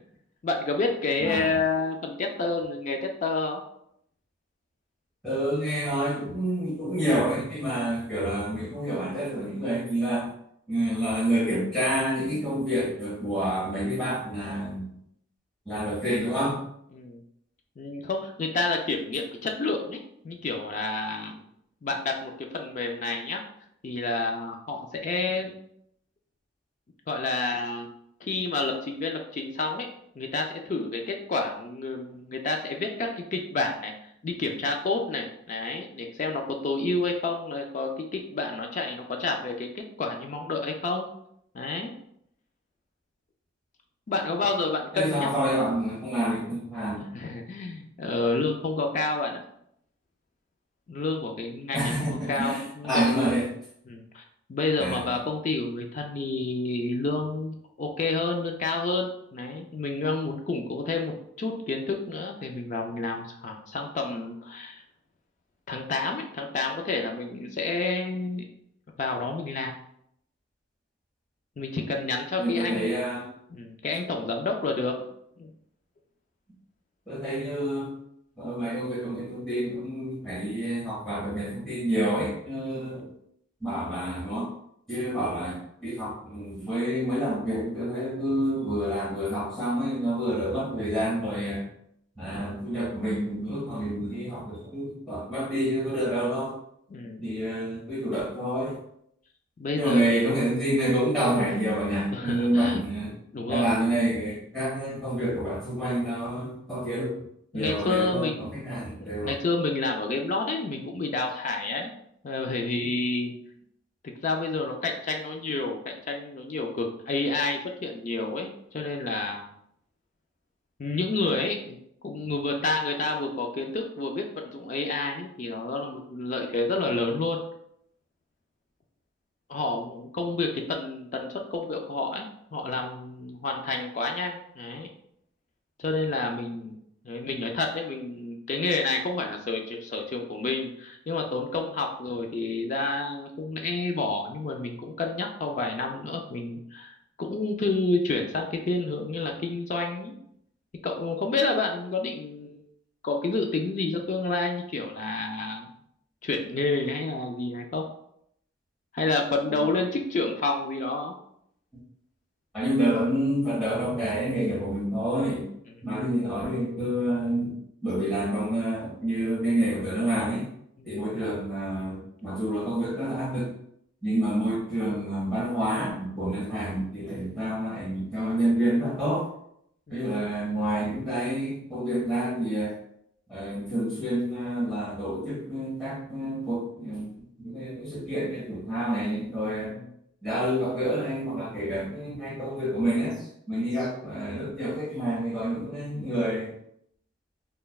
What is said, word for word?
Bạn có biết cái ờ, mà phần tester, nghề tester không? tớ nghe nói cũng cũng nhiều ấy, nhưng mà kiểu là mình không hiểu bản chất của những người như là người, là người kiểm tra những cái công việc của mấy cái bạn là làm lập trình đúng không? Ừ. Ừ, không, người ta là kiểm nghiệm cái chất lượng ấy, như kiểu là bạn đặt một cái phần mềm này nhá, thì là họ sẽ gọi là khi mà lập trình viên lập trình xong ấy, người ta sẽ thử cái kết quả, người, người ta sẽ viết các cái kịch bản này, đi kiểm tra code này đấy, để xem nó có tối ưu hay không, rồi có cái kịch bản nó chạy nó có trả về cái kết quả như mong đợi hay không đấy. Bạn có bao giờ bạn Thế cân sao nhắc? sau này bạn không làm thì không làm? ờ, Lương không có cao bạn ạ, lương của cái ngành này không có cao bây À giờ. đúng rồi đấy. Ừ. Bây giờ mà vào À, công ty của người thân thì lương ok hơn, lương cao hơn đấy. Mình đang muốn củng cố thêm một chút kiến thức nữa thì mình vào mình làm khoảng sang tầm tháng tám ấy, tháng tám có thể là mình sẽ vào đó mình làm. Mình chỉ cần nhắn cho nhưng cái tôi anh thấy à, ừ, cái anh tổng giám đốc là được. tôi thấy như ở mấy công việc công nghệ thông tin cũng phải đi học vào công nghệ thông tin nhiều ấy. Ừ, bảo là nó chứ bảo là đi học với mới làm việc tôi thấy cứ vừa làm vừa học xong ấy nó vừa đỡ mất thời gian rồi. À, thu nhập của mình lúc mà mình đi học thì cũng toàn mất đi chứ có được đâu đâu. Ừ. Thì uh, cứ chủ động thôi. Bây Nhưng mà giờ nghề công nghệ thông tin này cũng đào thải nhiều bạn nhỉ, như bạn uh, đúng đang rồi. làm cái này các công việc của bạn xung quanh nó có kiếm Ngày nhiều tiền xưa không, mình có khách hàng đều ngày không? xưa mình làm ở game lót ấy, mình cũng bị đào thải ấy. Ờ, bởi vì thực ra bây giờ nó cạnh tranh nó nhiều, cạnh tranh nó nhiều cực, a i xuất hiện nhiều ấy, cho nên là những người ấy cũng người vừa ta người ta vừa có kiến thức vừa biết vận dụng a i ấy, thì nó là một lợi thế rất là lớn luôn. Họ công việc cái tần tần suất công việc của họ ấy, họ làm hoàn thành quá nhanh đấy, cho nên là mình đấy, mình nói thật đấy, mình cái nghề này không phải là sở sở trường của mình, nhưng mà tốn công học rồi thì ra không lẽ bỏ, nhưng mà mình cũng cân nhắc sau vài năm nữa mình cũng thư chuyển sang cái thiên hướng như là kinh doanh ý. Thì cậu không biết là bạn có định có cái dự tính gì cho tương lai, như kiểu là chuyển nghề hay là gì hay không, hay là phấn đấu lên chức trưởng phòng gì đó. Nói chung là vẫn phấn đấu trong cái nghề nghiệp của mình thôi. Ừ. Nói thì nói thì cứ bởi vì làm trong ờ, như cái nghề của tớ đang làm ấy thì môi trường ờ, mặc dù là công việc rất là áp lực nhưng mà môi trường ờ, văn hóa của ngân hàng thì lại giao lại cho nhân viên rất tốt. Ví dụ Ừ. là ngoài những cái công việc ra thì ờ, thường xuyên ờ, là tổ chức các ờ, cuộc ừ, những cái sự kiện như thể thao này rồi giao lưu gặp gỡ này, hoặc là kể cả cái ngay công việc của mình á, mình đi gặp ờ, rất nhiều khách hàng thì có những người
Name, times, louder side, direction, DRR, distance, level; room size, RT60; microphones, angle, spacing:
voice 1, 0.4-3.6 16.9-17.2 17.8-21.4 21.8-23.4 23.8-25.5 27.1-27.9 28.2-29.9 30.2-33.9 34.2-41.1 41.5-41.9 44.1-45.6 46.9-49.4 50.9-53.3 53.9-54.2 54.5-64.8 65.7-68.4 69.0-69.8 71.6-72.9 73.5-75.0 75.4-75.5 82.7-82.9 96.9-97.3 99.6-100.3 102.1-102.8 103.3-103.7 107.5-111.9 112.2-113.3 114.0-119.5 120.8-121.8 122.0-127.4 129.5-134.9 135.8-136.8 137.0-150.2 150.8-152.6 153.0-155.7 156.2-157.8 158.9-161.1 170.8-170.9 179.9-180.1 189.6-189.8 193.7-193.9, left 3 dB, 40° left, 3 dB, 0.3 m, -29 dB
voice 2, 1.2-1.5 5.2-10.3 10.7-14.9 15.6-16.6 44.9-47.0 51.7-53.5 54.8-55.1 72.4-73.3 77.1-77.9 78.4-83.1 83.6-84.5 84.9-91.7 92.2-96.5 97.2-98.8 99.8-103.1 103.5-107.1 107.5-109.3 159.6-159.7 162.5-165.5 165.8-167.6 167.8-170.4 170.8-173.5 174.0-179.2 179.9-182.7 183.3-187.1 187.4-189.7 190.2-196.5, right 1 dB, ahead, -9 dB, 1.5 m, -28 dB
5.3 x 2.2 x 2.3 m, 0.72 s
head